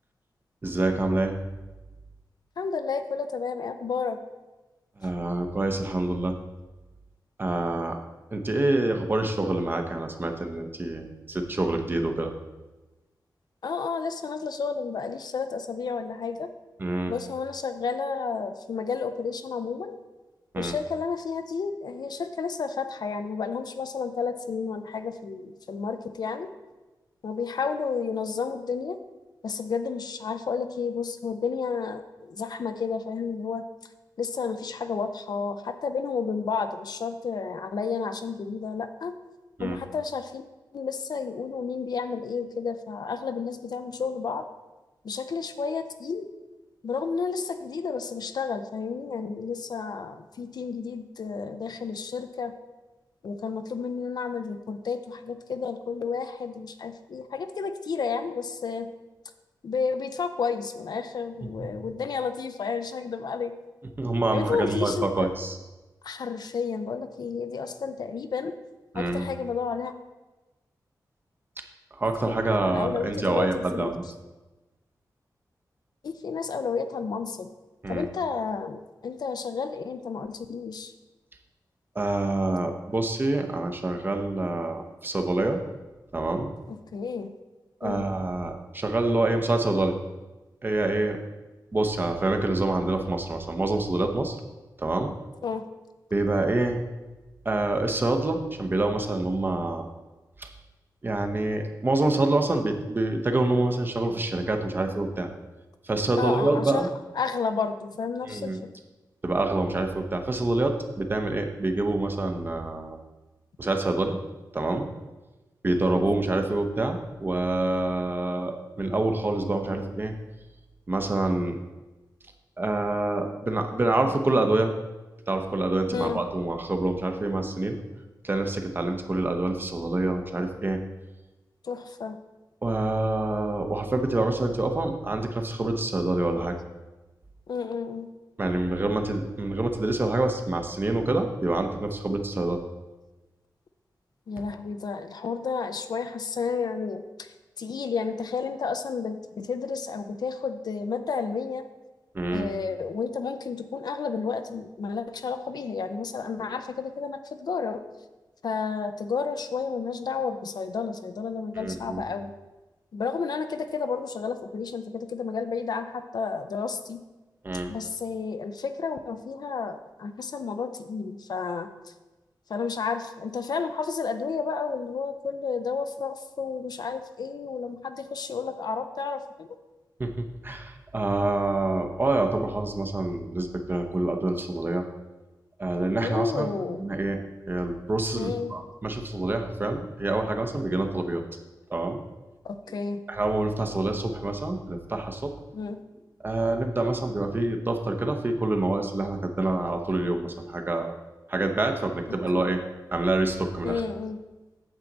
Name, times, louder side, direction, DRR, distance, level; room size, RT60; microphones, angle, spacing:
voice 1, 0.6-1.4 5.0-6.3 7.4-8.0 8.3-12.3 16.8-17.1 20.5-20.7 39.6-39.8 61.6-61.7 64.0-65.6 68.9-69.3 71.9-74.0 77.8-78.1 81.9-85.6 86.1-86.5 87.8-90.0 90.6-91.2 91.7-94.4 94.8-95.1 96.1-96.8 97.4-99.9 100.4-100.5 101.0-105.3 105.8-106.9 108.3-108.6 109.2-113.0 113.6-114.2 114.5-114.9 115.6-120.1 120.9-121.6 122.6-124.7 125.3-127.8 128.2-130.8 132.6-136.6 138.4-142.6 152.1-152.5 161.6-162.0 167.4-167.7 180.0-184.9 185.6-186.5 186.8-187.2 187.5-191.2 191.7-192.0 193.1-195.3 196.2-201.0 201.3-202.6 202.9-203.8, right 2 dB, 30° right, 4 dB, 0.8 m, -26 dB
voice 2, 2.6-4.2 13.6-16.5 17.1-20.0 20.6-26.5 27.2-29.0 29.4-33.6 34.2-39.1 39.6-40.4 40.7-44.5 45.0-46.3 46.8-52.5 53.2-58.9 59.6-63.5 64.3-65.3 66.0-68.5 68.9-69.9 72.2-73.9 76.0-77.5 77.9-80.9 86.7-87.3 87.8-88.0 95.4-95.7 106.2-106.9 107.2-108.6 125.9-126.2 131.6-132.2 137.5-138.1 144.3-151.6 152.3-157.8 158.4-162.3 162.9-167.0 167.7-171.9 172.5-179.5 186.0-186.8 188.1-188.5 192.4-193.0 195.5-195.8 202.3-202.4 203.6-204.2, left 5 dB, 70° left, 9 dB, 0.5 m, -31 dB
8.9 x 7.3 x 4.0 m, 1.1 s
wide cardioid pair, 125°, 7 cm